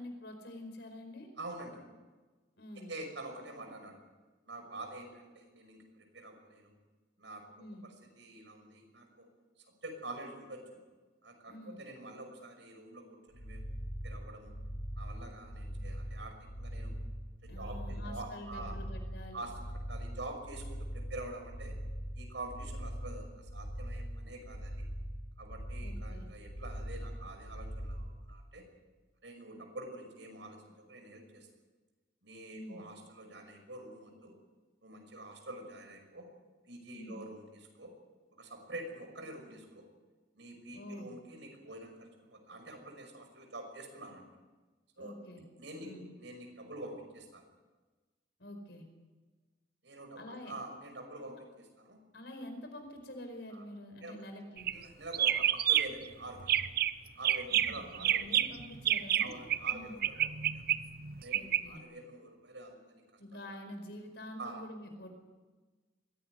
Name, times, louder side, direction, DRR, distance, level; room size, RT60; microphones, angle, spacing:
voice 1, 0.0-1.3 2.6-3.0 7.6-7.8 11.5-11.8 17.5-19.4 25.8-26.3 32.5-32.8 36.9-37.2 40.7-41.1 45.0-45.4 45.8-46.2 48.4-48.9 50.2-50.5 52.1-54.7 57.5-59.4 59.7-60.0 61.3-61.8 63.2-65.1, left 1 dB, 65° left, 6 dB, 5.1 m, -47 dB
voice 2, 1.4-1.8 2.8-4.0 4.4-5.8 6.1-6.8 7.2-7.4 7.8-9.3 9.8-10.8 11.2-13.6 14.0-14.5 14.9-16.9 17.4-18.7 19.3-19.6 19.9-21.7 22.2-24.9 25.4-28.6 29.2-30.6 30.9-31.5 32.2-34.3 34.8-36.3 36.7-37.9 38.3-39.9 40.3-44.3 45.0-45.1 45.6-45.9 46.2-47.4 49.8-52.0 53.5-53.6 54.0-54.2 54.7-56.5 57.2-58.2 59.2-60.6 61.2-63.0 64.4-64.6, right 2 dB, 75° right, 4 dB, 5.8 m, -46 dB
sound 1, 13.3-28.1, equal, 50° left, 2.3 m, -42 dB
sound 2, 54.6-54.8 55.1-56.1 56.4-56.9 57.2-59.7 60.0-61.6, right 11 dB, 55° right, 0.8 m, -29 dB
22.0 x 17.0 x 9.6 m, 1.3 s
head